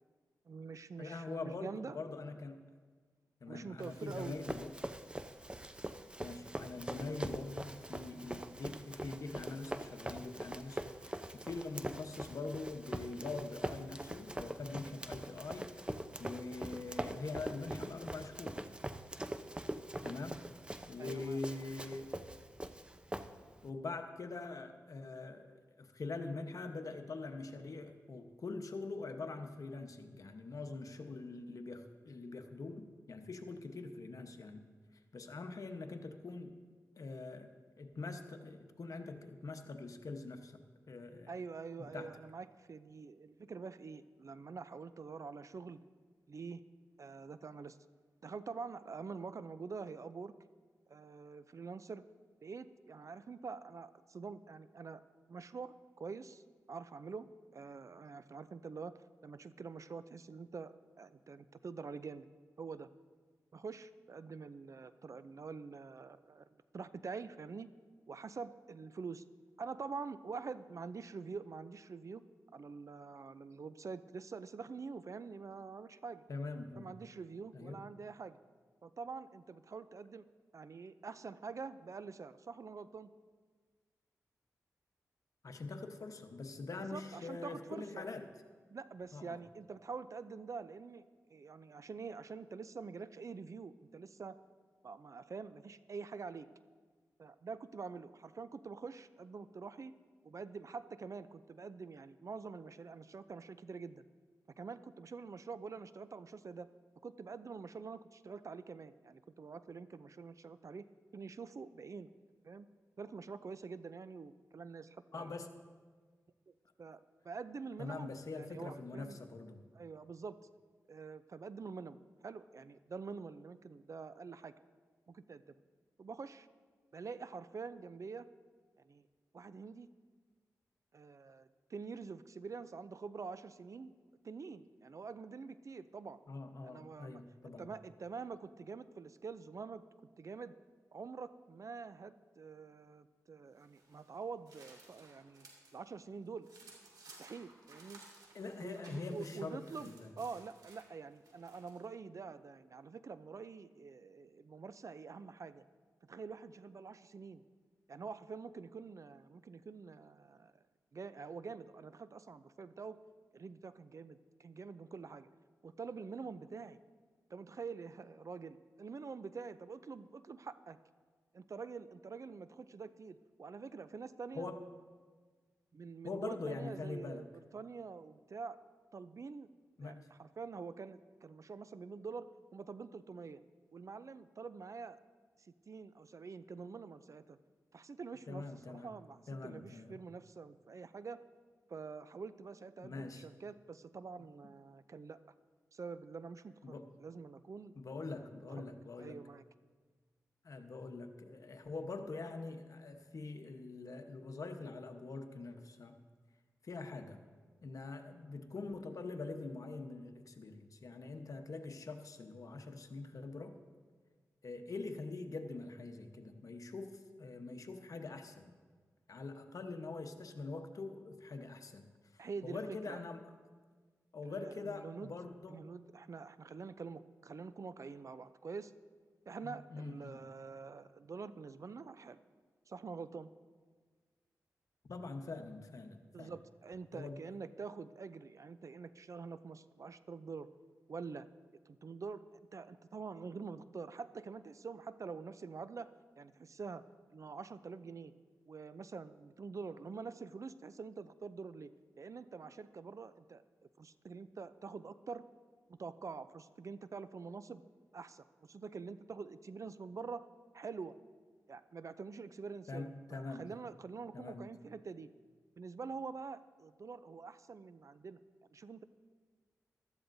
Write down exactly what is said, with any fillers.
مش مش هو مش برضه جامده، برضه انا كان مش كمان انا في متوفره قوي. زمايلي انا زمايلي برضه في في ديتا اناليست شغالين ديتا اناليست، وفي اللي متخصص برضه بيدور بالاي نفسه، هو خد منحه اي بي اي وهي المنحه الاربع شهور. تمام. ايوه معاك. وبعد كده آه، في خلال المنحة بدأ يطلع مشاريع، وكل شغله عبارة عن فريلانسنج. يعني معظم الشغل اللي بياخ... اللي بياخدوه، يعني في شغل كتير فريلانس يعني، بس أهم حاجة إنك أنت تكون آه، تماستر، تكون عندك تماستر السكيلز نفسها آه، ايوه ايوه ايوه انا بتاعتك. معاك في دي. الفكره بقى في ايه؟ لما انا حاولت ادور على شغل ل داتا اناليست، دخلت طبعا على اهم المواقع الموجوده هي اب وورك، فريلانسر. لقيت يعني عارف انت، انا اتصدمت. يعني انا مشروع كويس اعرف اعمله، آه يعني عارف انت اللي هو لما تشوف كده مشروع تحس ان انت انت انت تقدر عليه جامد، هو ده. بخش بقدم الطر- اللي هو ال- الاقتراح بتاعي، فاهمني؟ وحسب الفلوس. انا طبعا واحد ما عنديش ريفيو ما عنديش ريفيو على ال على الويب سايت، لسه لسه داخل نيو، فاهمني؟ ما عملش حاجه، فما تمام. عنديش ريفيو ولا أيوه. عندي اي حاجه. فطبعا انت بتحاول تقدم يعني ايه احسن حاجه باقل سعر، صح ولا أنا غلطان؟ عشان تاخد فرصة، بس ده بالظبط، مش عشان آه، تاخد في كل فرصه. الحالات. لا بس يعني اه انت بتحاول تقدم ده لان يعني عشان ايه؟ عشان انت لسه ما جالكش اي ريفيو، انت لسه ما ما- فاهم، ما فيش اي حاجه عليك. فده كنت بعمله حرفيا، كنت بخش اقدم اقتراحي وبقدم. حتى كمان كنت بقدم يعني معظم المشاريع، انا اشتغلت على مشاريع كتيره جدا، فكمان كنت بشوف المشروع بقول انا اشتغلت على مشروع زي ده، فكنت بقدم المشروع اللي انا كنت اشتغلت عليه كمان. يعني كنت ببعت له لينك المشروع اللي انا اشتغلت عليه عشان يشوفوا بعينه، فاهم؟ كانت مشروع كويسه جدا يعني، وكلام الناس اه حتى. بس فبقدم تمام، المينيموم. بس هي يعني الفكرة هو في في ناس، المنافسة برضو. ايوه بالظبط. آه، فبقدم المينيموم حلو، يعني ده المينيموم اللي ممكن، ده اقل حاجه ممكن تقدمها. وبخش بلاقي حرفيا جنبيه يعني واحد هندي، آه عشرة years of experience، عنده خبره عشر سنين تنين، يعني هو اجمد مني بكتير طبعا. اه انا اه ما ما ايوه انت ما طبعا. انت مهما كنت جامد في السكيلز ومهما كنت جامد، عمرك ما هت آه، ت- يعني ما هتعوض آه، ف- يعني العشر سنين دول، مستحيل، فاهمني؟ لا هي و- هي مش و- شرط وتطلب. اه ال- لا لا يعني انا انا من رايي ده ده يعني على فكره من رايي، آه، الممارسه هي اهم حاجه. فتخيل واحد شغال بقى له عشر سنين، يعني هو حرفيا ممكن يكون آه، ممكن يكون آه، جا هو جامد. انا دخلت اصلا على البروفايل بتاعه، الريت بتاعه كان جامد، كان جامد من كل حاجه. وطلب المينيموم بتاعي. انت متخيل يا راجل؟ المينيموم بتاعي. طب اطلب اطلب حقك. انت راجل انت راجل ما تاخدش ده كتير. وعلى فكره في ناس تانية هو من هو من دول برضو يعني تانية خلي زي بالك. بريطانيا وبتاع، طالبين يعني ما حرفيا. هو كان كان المشروع مثلا ب مية دولار، هم طالبين تلتمية، والمعلم طلب معايا ستين او سبعين، كان المينيمم ساعتها. فحسيت ان مفيش منافسه تمام الصراحه، تمام ما حسيت ان تمام مفيش فير تمام. منافسه في اي حاجه. فحاولت بقى ساعتها اقدم في ماشي. شركات، بس طبعا آه، كان لا، بسبب ان انا مش متخرج، ب... لازم أن اكون بقول لك آه، بقول لك متخرج. بقول ايوه لك معاك. آه، بقول لك آه، هو برضو يعني آه، في ال- الوظائف اللي على ابورك نفسها فيها حاجة انها بتكون متطلبة ليفل معين من الاكسبيرينس. يعني انت هتلاقي الشخص اللي هو عشر سنين خبرة، آه، ايه اللي يخليه يقدم على حاجة زي كده؟ ما يشوف آه، ما يشوف حاجة احسن، على الاقل ان هو يستثمر وقته في حاجة احسن. هي دي وغير كده الفكره. انا وغير ال- كده الهنود برضو. الهنود احنا احنا خلينا نتكلم، خلينا نكون واقعيين مع بعض كويس. م- احنا ال- م- م. الدولار بالنسبه لنا حلو، صح ولا غلطان؟ طبعا فعلا فعلا فعلا. بالظبط. انت هو كانك تاخد اجر، يعني انت كانك تشتغل هنا في مصر ب عشرة آلاف دولار ولا تلتمية دولار. انت انت طبعا من غير ما بتختار، حتى كمان تحسهم حتى لو نفس المعادله، يعني تحسها انه عشرة آلاف جنيه ومثلا ميتين دولار اللي هم نفس الفلوس، تحس ان انت تختار دولار ليه؟ لان انت مع شركه بره، انت فرصتك ان انت تاخد اكتر متوقعه، فرصتك ان انت تعلى في المناصب احسن، فرصتك ان انت تاخد اكسبيرينس من بره حلوه. يعني ما بيعتمدوش الاكسبيرينس هنا. تم- تمام فخلينا خلينا نكون تمام. واقعيين في الحته دي. بالنسبه له هو بقى الدولار هو احسن من عندنا. يعني شوف انت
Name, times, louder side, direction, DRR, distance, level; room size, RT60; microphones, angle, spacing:
voice 1, 0.5-2.0 3.5-4.4 21.0-21.4 41.3-45.8 46.3-46.6 47.0-47.8 48.2-50.3 50.9-52.0 52.4-55.0 55.3-56.4 56.7-57.3 57.5-62.3 62.6-62.9 63.5-66.4 66.7-67.7 68.1-69.3 69.6-72.2 72.5-76.2 76.8-78.4 78.8-80.2 80.5-83.1 86.8-88.0 88.7-91.0 91.3-94.4 94.8-96.5 97.2-99.9 100.2-104.0 104.6-106.7 107.0-110.9 111.1-112.1 112.4-112.7 113.0-115.3 116.5-116.6 116.8-119.2 119.7-120.4 120.9-122.0 122.2-124.5 125.1-125.4 126.0-126.5 126.9-128.3 128.8-129.1 129.3-129.9 130.9-133.9 134.2-136.2 136.6-139.8 140.2-140.6 140.9-145.5 145.7-146.5 147.2-148.0 148.6-155.6 156.1-157.4 157.9-160.5 160.9-163.0 163.3-165.3 165.6-166.8 167.3-170.8 171.3-174.5 175.7-177.2 177.5-178.6 178.9-179.5 179.8-183.4 183.7-185.0 185.7-187.4 187.7-191.2 191.7-195.2 195.7-197.7 198.1-198.3 198.5-198.7 199.0-199.4 222.2-222.6 222.9-223.0 224.2-225.1 225.5-228.7 229.3-232.2 232.7-233.3 236.1-240.5 240.9-241.3 241.7-245.9 246.2-246.8 247.1-248.1 248.5-253.4 253.8-255.2 255.7-257.6 257.9-260.3 260.5-261.0 261.5-265.1 265.6-268.2 268.5-268.8, right 5 dB, 55° right, 14 dB, 0.5 m, -46 dB
voice 2, 1.0-2.6 3.4-4.7 6.2-15.7 16.2-18.6 20.0-20.4 20.9-22.1 23.6-34.6 35.1-36.5 37.0-37.5 37.8-40.6 40.9-41.3 41.9-42.1 76.3-76.9 77.5-77.8 85.4-88.2 89.1-89.4 115.1-115.5 117.8-119.6 136.3-137.7 148.3-150.1 174.3-174.6 176.0-177.2 179.8-180.0 188.3-188.9 189.3-189.9 192.8-193.3 196.6-196.9 197.7-199.2 200.4-206.0 206.6-207.2 207.6-213.5 214.4-218.5 219.1-221.8 222.1-223.2 224.1-225.6 229.4-230.2 234.9-236.4 236.9-237.2 262.7-263.4 264.1-264.5, left 3 dB, 60° left, 6 dB, 1.0 m, -44 dB
Run, 3.8-23.7, right 1 dB, 15° right, 0.7 m, -43 dB
sound 1, 143.6-145.7 146.1-151.9, right 2 dB, 80° right, 2.3 m, -59 dB
15.0 x 13.0 x 2.7 m, 1.5 s
cardioid pair, 45°, 6 cm